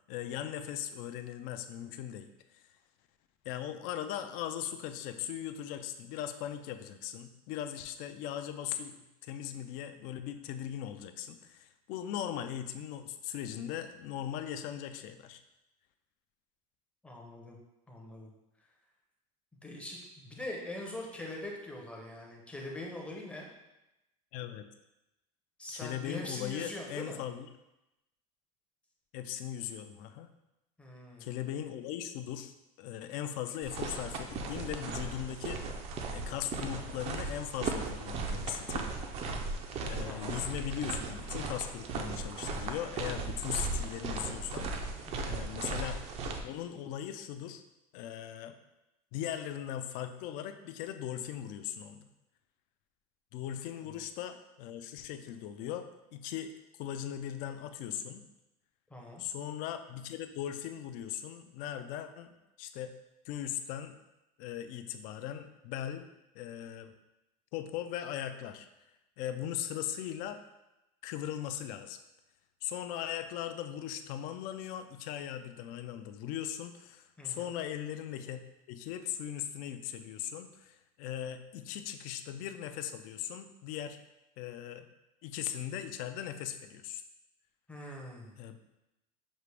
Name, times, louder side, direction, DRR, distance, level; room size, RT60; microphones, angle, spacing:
voice 1, 0.1-2.3 3.5-9.0 9.2-15.4 24.3-24.7 25.7-27.5 29.1-30.3 31.2-35.7 36.1-38.9 39.8-44.7 45.3-46.0 46.4-47.6 47.9-48.5 49.1-52.1 53.3-56.5 56.8-58.2 59.2-62.9 63.3-63.9 64.4-66.0 66.3-66.9 67.5-68.7 69.2-70.4 71.0-72.0 72.6-78.4 78.7-84.0 84.4-84.9 85.2-87.0 88.4-88.6, left 10 dB, 50° left, 9 dB, 0.4 m, -39 dB
voice 2, 17.0-17.6 17.9-18.3 19.6-23.5 25.6-27.2 30.8-31.3 40.0-40.4 45.1-45.4 58.9-59.2 77.2-77.5 87.7-88.4, left 1 dB, 5° left, -1 dB, 0.6 m, -43 dB
sound 1, 33.6-46.4, right 3 dB, 35° right, 0.4 m, -37 dB
6.2 x 2.5 x 3.3 m, 0.93 s
cardioid pair, 150°, 18 cm